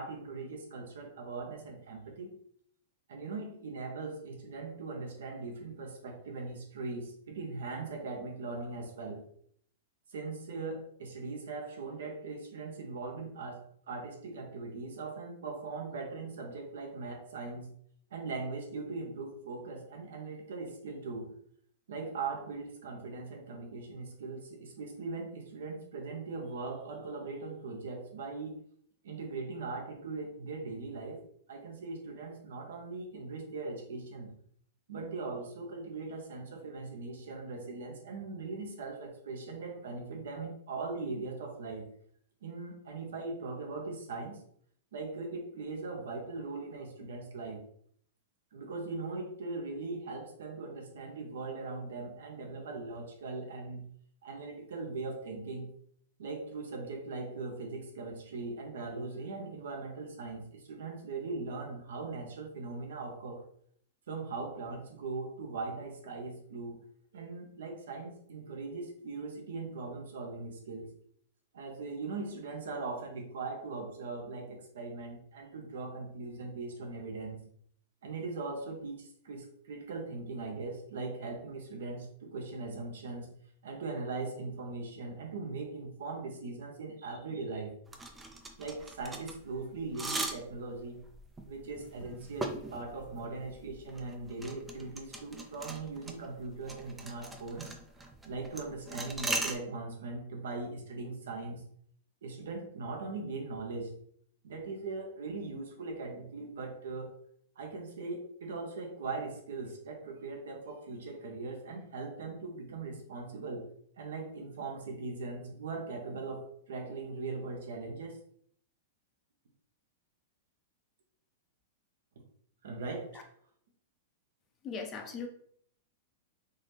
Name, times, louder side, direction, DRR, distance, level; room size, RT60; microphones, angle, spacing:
voice 1, 0.0-2.3 3.1-9.2 10.1-17.7 18.1-21.3 21.9-28.6 29.0-31.2 31.5-34.3 34.9-41.8 42.4-44.4 44.9-47.6 48.5-53.8 54.2-55.7 56.2-63.4 64.1-66.8 67.1-70.9 71.5-77.4 78.0-83.3 83.6-87.7 88.6-91.0 91.4-97.7 98.2-101.6 102.2-104.0 104.4-107.1 107.6-113.7 114.0-118.2 122.6-123.2, right 3 dB, 80° right, 2 dB, 1.1 m, -40 dB
sound 1, 87.9-99.5, right 2 dB, 10° right, 0.5 m, -40 dB
voice 2, 124.6-125.3, left 5 dB, 30° left, 4 dB, 0.7 m, -38 dB
4.0 x 2.7 x 3.4 m, 0.63 s
hypercardioid pair, 130°, 0 cm